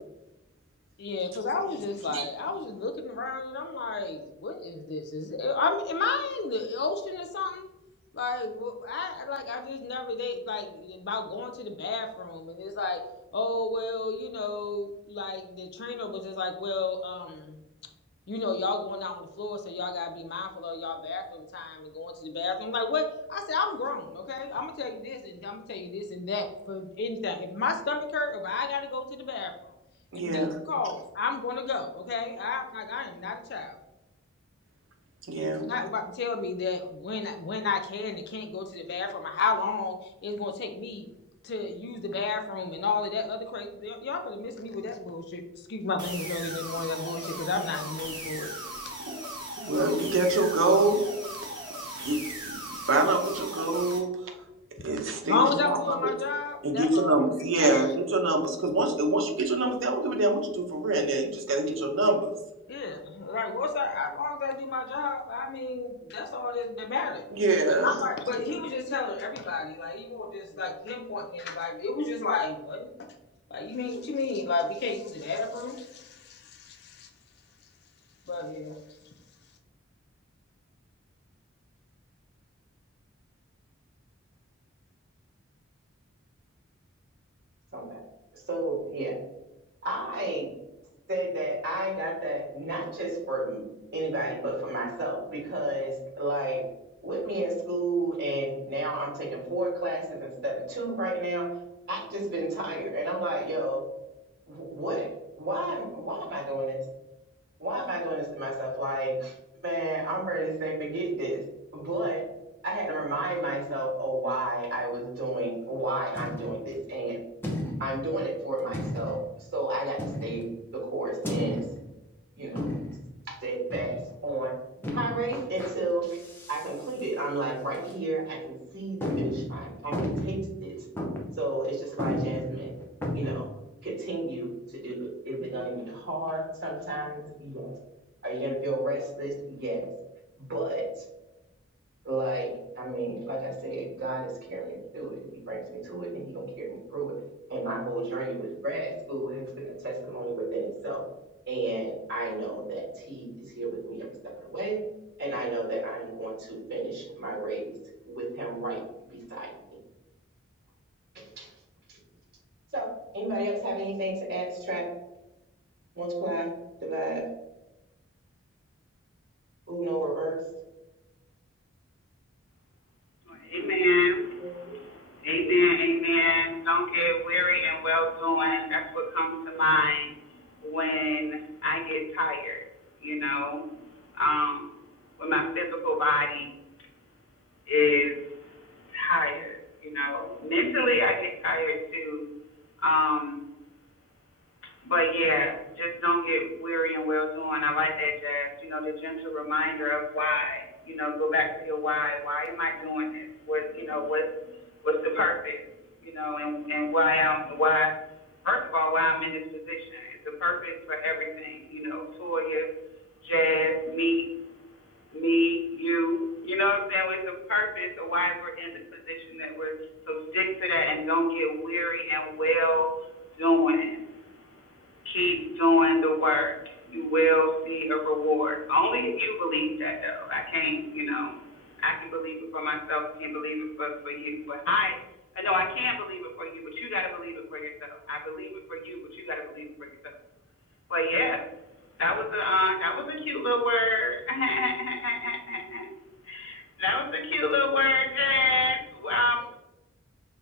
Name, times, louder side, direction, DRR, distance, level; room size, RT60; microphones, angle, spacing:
voice 1, 1.0-7.7 8.1-13.0 13.3-17.5 18.3-29.5 30.1-33.8 35.4-40.0 40.2-41.1 41.4-45.4 45.7-48.5 48.9-49.0 55.3-57.1 57.6-57.8 62.7-67.2 67.8-73.1 73.5-77.1 78.3-78.8, left 4 dB, 55° left, 7 dB, 0.4 m, -32 dB
voice 2, 30.1-30.6 35.3-35.7 49.0-49.2 49.6-51.0 51.9-54.1 54.8-56.1 56.6-62.3 67.3-68.0, right 2 dB, 80° right, 4 dB, 0.7 m, -26 dB
sound 1, 46.0-54.0, right 1 dB, 20° right, 1.1 m, -38 dB
voice 3, 87.7-88.0 88.3-89.2 89.8-90.5 91.1-96.6 97.0-101.5 101.9-103.8 104.5-105.1 105.4-106.8 107.6-109.3 109.6-111.4 111.7-112.2 112.6-117.2 117.8-121.7 122.4-122.7 123.3-124.5 124.9-126.2 126.5-130.8 131.4-132.7 133.1-133.5 133.8-137.8 138.2-139.9 140.4-140.9 142.0-147.2 147.5-151.1 151.5-154.8 155.2-157.7 158.1-158.8 159.1-159.8 161.1-161.5 161.9-162.0 162.7-164.9 165.9-166.5 166.8-167.3 169.7-170.5 174.4-174.7, right 1 dB, 50° right, -1 dB, 1.4 m, -32 dB
Vent Crawling, 116.2-116.7 117.4-118.1 118.7-119.3 120.0-120.6 121.2-121.9 122.6-123.1 123.7-124.1 124.8-125.7 126.1-126.7 127.0-127.1 127.7-127.9 128.4-128.5 129.0-130.6 131.0-131.4 131.7-131.8 132.0-133.3, left 1 dB, 10° left, 0.7 m, -33 dB
voice 4, 173.3-180.1 180.6-182.6 183.0-183.6 184.1-184.7 185.2-186.5 187.7-188.5 188.9-189.6 189.8-192.2 192.8-193.4 194.8-204.3 204.8-205.6 206.0-207.9 208.4-212.7 213.2-214.2 215.1-217.2 217.5-219.7 220.1-222.9 223.4-224.1 225.0-235.0 235.4-239.9 240.9-241.4 242.0-245.9 246.3-249.6, left 1 dB, 85° left, 3 dB, 0.9 m, -27 dB
5.7 x 3.5 x 2.6 m, 0.94 s
head